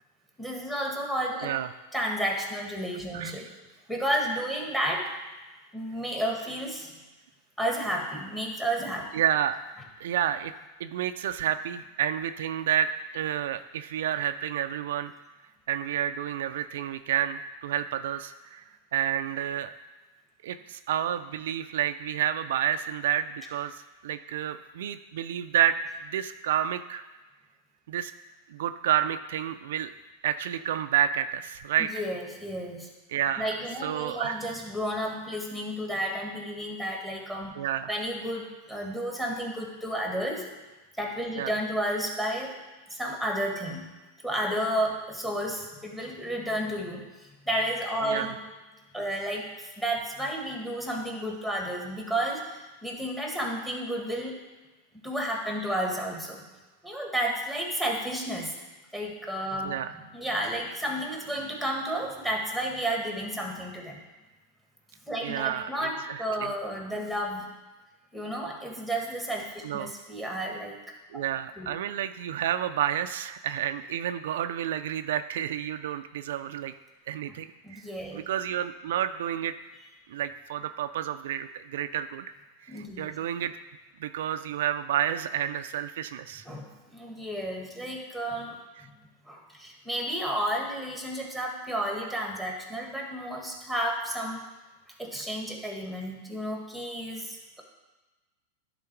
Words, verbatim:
This is also called a Yeah. transactional relationship because doing that may, uh, feels us happy, makes us happy. Yeah, yeah, it it makes us happy, and we think that uh, if we are helping everyone and we are doing everything we can to help others, and uh, it's our belief, like we have a bias in that, because like uh, we believe that this karmic this good karmic thing will actually come back at us, right? Yes, yes. Yeah, Like, you know, we so have just grown up listening to that and believing that, like, um, yeah, when you good uh, do something good to others, that will yeah, return to us by some other thing. Through other source, it will return to you. That is all. yeah, Uh, like, that's why we do something good to others because we think that something good will do happen to us also. You know, that's like selfishness. Like, um, yeah, yeah, like something is going to come to us, that's why we are giving something to them. Like, that's yeah, not exactly. uh, the love, you know, it's just the No. selfishness we are like. Yeah, I mean, like you have a bias, and even God will agree that you don't deserve like anything, Yeah, because you are not doing it like for the purpose of great, greater good. You are yes. doing it because you have a bias and a selfishness. Yes, like um, maybe all relationships are purely transactional, but most have some exchange element. You know, keys,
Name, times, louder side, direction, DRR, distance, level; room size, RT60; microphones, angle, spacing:
voice 1, 0.4-1.5 1.9-3.5 3.9-5.1 5.7-7.0 7.6-9.1 31.9-32.9 33.4-37.5 37.9-40.4 41.0-42.5 42.9-43.9 44.2-48.4 48.9-54.3 55.0-56.4 56.8-58.5 58.9-64.0 65.1-67.5 68.1-70.8 71.6-71.7 77.6-78.2 82.7-83.1 86.4-88.6 88.8-88.9 89.3-94.4 95.0-97.6, right 1 dB, 5° left, 0 dB, 1.6 m, -32 dB
voice 2, 9.1-9.6 10.0-10.5 10.8-15.1 15.7-18.6 18.9-19.7 20.4-27.0 27.9-28.1 28.5-29.9 30.2-31.9 33.1-33.5 33.8-34.5 37.6-38.0 41.4-41.5 48.0-48.3 59.6-59.9 65.2-65.7 66.1-66.5 69.6-69.9 71.1-76.7 77.1-77.8 78.1-79.5 80.1-82.3 82.6-83.5 84.0-86.4, right 10 dB, 75° right, 10 dB, 0.3 m, -30 dB
10.5 x 3.8 x 4.5 m, 1.2 s
hypercardioid pair, 125°, 0 cm